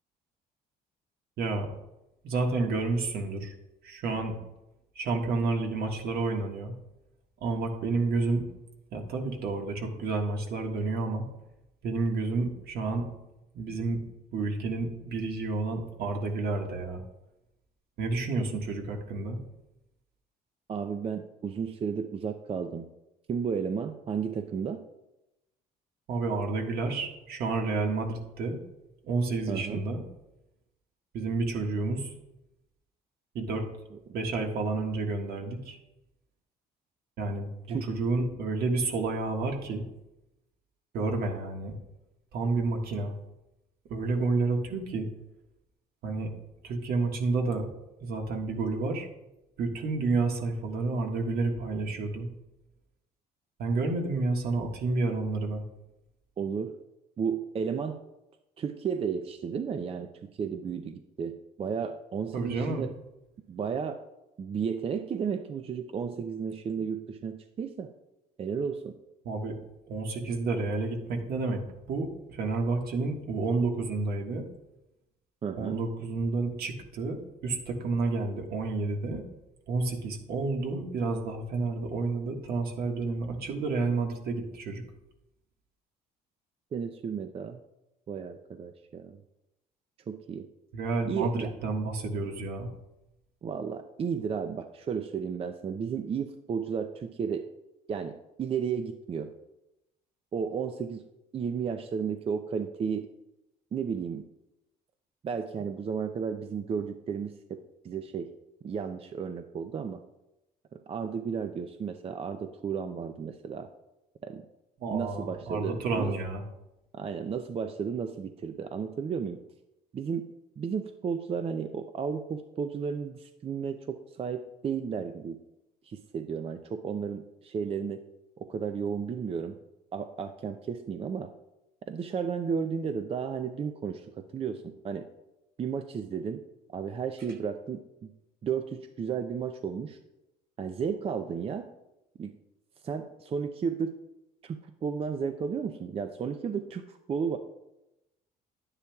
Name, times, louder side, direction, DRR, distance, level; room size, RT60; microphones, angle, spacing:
voice 1, 1.4-1.7 2.2-3.5 3.8-4.4 4.9-6.7 7.4-8.4 8.9-11.3 11.8-13.1 13.5-14.0 14.3-17.0 18.0-19.4 26.1-28.6 29.0-30.0 31.1-32.1 33.3-33.7 34.1-35.8 37.2-39.8 40.9-41.7 42.3-43.1 43.9-45.1 46.0-46.3 46.6-47.7 48.0-49.1 49.6-52.3 53.6-55.6 62.3-62.8 69.2-69.6 69.9-71.6 71.9-74.5 75.6-79.2 79.7-84.8 90.7-92.7 114.8-116.4, right 3 dB, 65° right, 2 dB, 1.6 m, -30 dB
voice 2, 20.7-22.9 23.3-24.8 29.5-29.8 34.1-34.2 37.7-37.9 56.4-56.7 57.2-58.0 58.6-60.1 60.4-62.9 63.5-64.0 64.4-67.9 68.4-68.9 75.4-75.8 86.7-87.6 88.1-89.2 90.1-90.5 91.0-91.5 93.4-97.5 97.9-99.3 100.3-101.0 101.3-103.1 103.7-104.3 105.2-108.3 108.6-110.0 110.7-113.7 114.2-114.4 114.9-116.1 116.9-119.4 119.9-120.3 120.6-125.4 125.8-128.0 128.4-129.6 129.9-131.3 131.9-135.1 135.6-136.4 136.7-138.1 138.4-140.0 140.6-141.7 142.2-142.3 142.8-144.0 144.4-147.4, right 6 dB, 35° right, 8 dB, 0.5 m, -33 dB
10.0 x 9.8 x 2.3 m, 0.92 s
cardioid pair, 110°, 17 cm